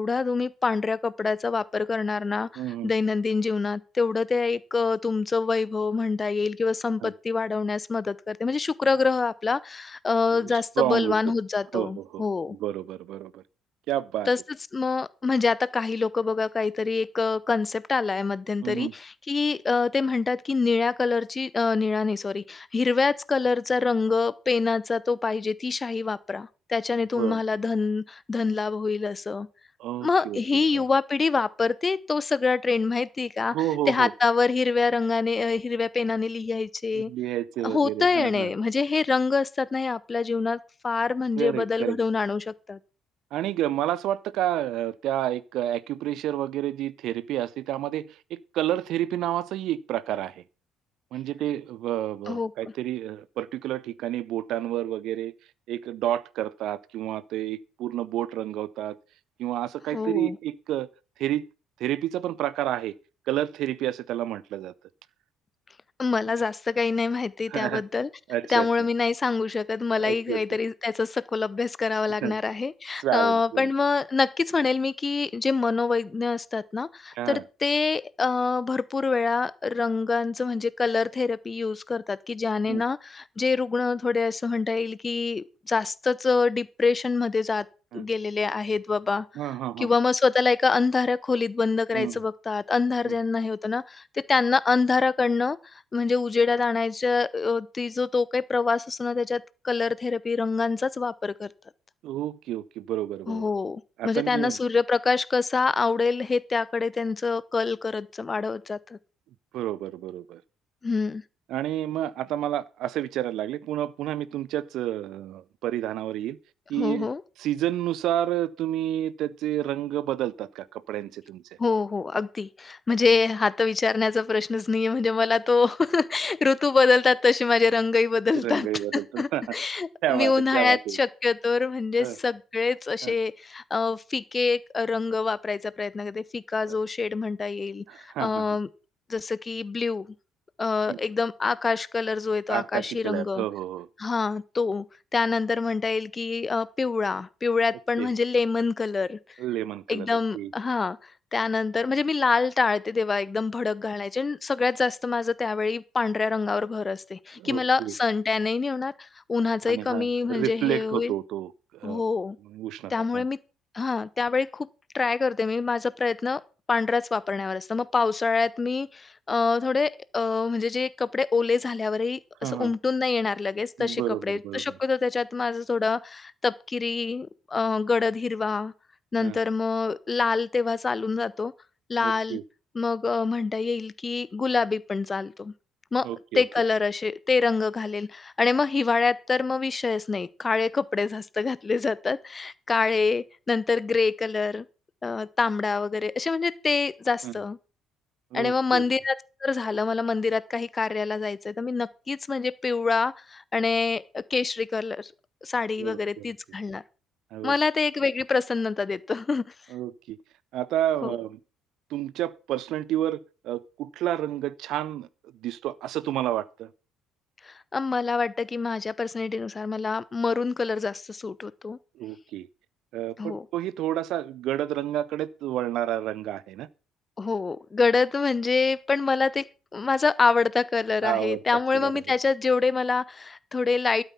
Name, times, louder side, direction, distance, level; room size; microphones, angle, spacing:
voice 1, 0.0-12.6 14.3-14.4 14.7-29.5 30.0-33.6 33.9-37.1 37.6-40.6 40.8-42.8 52.3-52.5 59.9-60.3 66.0-68.1 68.5-87.7 87.9-89.3 89.8-95.6 95.9-101.5 103.3-109.0 110.8-111.2 116.8-117.2 121.6-128.7 128.9-138.7 139.1-140.1 140.6-143.4 144.0-144.9 145.1-149.2 149.9-151.0 151.3-161.1 161.8-162.4 162.9-163.4 163.7-164.7 164.9-166.4 166.7-178.7 179.1-181.5 181.9-182.4 182.7-185.5 185.9-186.1 186.3-194.6 195.0-197.6 198.3-205.1 205.4-206.8 207.4-209.4 211.0-211.2 217.4-221.8 223.2-223.4 227.2-229.4 229.7-234.0, left 4 dB, 30° left, 0.7 m, -25 dB
voice 2, 2.6-2.9 7.0-7.1 10.3-11.1 11.7-13.4 13.9-14.3 18.6-18.9 27.2-27.4 29.8-30.9 33.4-34.1 36.9-38.5 41.4-42.0 43.3-50.4 51.1-55.3 55.7-59.0 59.4-60.9 61.2-61.5 61.8-63.0 63.3-64.7 67.5-67.8 68.3-68.7 70.0-70.4 72.2-72.3 73.0-73.7 77.2-77.4 82.7-82.8 87.9-88.0 89.4-89.9 91.9-92.2 102.0-103.4 104.0-104.6 109.5-110.4 111.5-116.4 116.7-117.1 117.4-121.4 128.3-129.4 130.0-131.0 132.0-132.2 133.0-133.1 137.9-138.4 140.9-141.0 142.5-143.9 148.0-148.1 149.4-150.1 150.3-150.5 157.4-157.9 159.7-162.0 162.5-163.2 172.4-172.7 173.8-174.6 179.2-179.4 182.0-182.4 186.0-186.4 197.2-197.3 198.3-198.8 205.8-206.2 207.3-207.5 209.7-210.2 210.5-211.4 211.9-215.1 215.4-216.7 222.0-222.5 222.9-226.7 231.0-231.4 231.7-232.0, right 12 dB, 55° right, 0.5 m, -30 dB
12.5 x 7.9 x 5.8 m
figure-of-eight pair, 50°, 0 cm